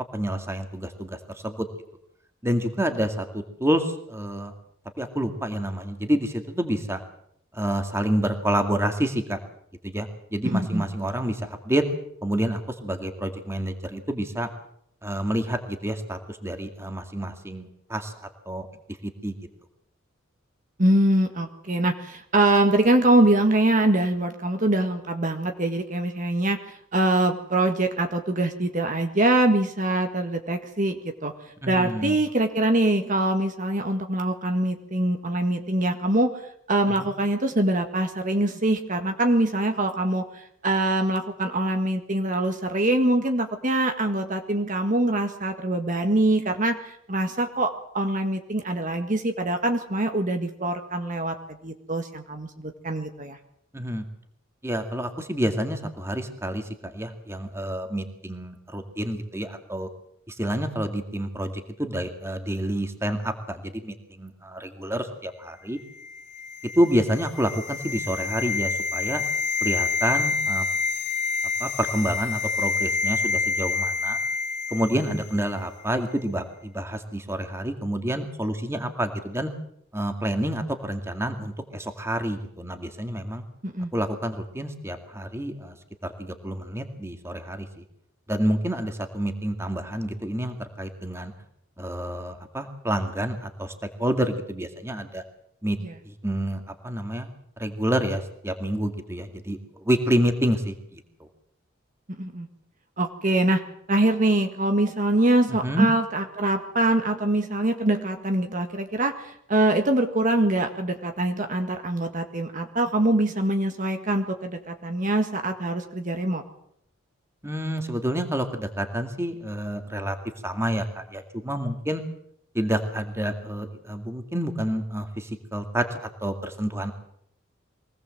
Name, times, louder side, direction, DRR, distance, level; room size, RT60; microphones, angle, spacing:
voice 1, 0.1-1.2 1.4-1.7 2.4-4.5 5.0-7.0 7.5-9.4 9.8-11.8 12.2-14.5 15.0-18.7 19.0-19.4 31.6-32.2 37.0-37.1 53.7-54.0 54.6-59.9 60.3-61.5 61.8-65.8 66.8-69.2 69.6-70.6 71.6-74.2 74.7-79.5 79.9-83.4 83.9-85.8 86.0-87.7 88.3-91.3 91.8-93.7 94.0-95.2 95.6-95.8 96.1-97.3 97.6-101.0 105.5-105.9 117.4-120.2 120.4-122.0 122.5-126.9, right 1 dB, 15° right, 7 dB, 2.2 m, -28 dB
voice 2, 10.4-10.8 20.8-31.3 31.7-36.3 36.7-53.4 83.6-83.9 95.8-95.9 102.2-102.5 103.0-103.6 103.9-116.4, right 1 dB, 40° right, 6 dB, 1.8 m, -24 dB
sound 1, 66.0-75.2 75.5-75.6, left 4 dB, 35° left, 4.1 m, -27 dB
24.0 x 18.0 x 7.8 m, 0.71 s
head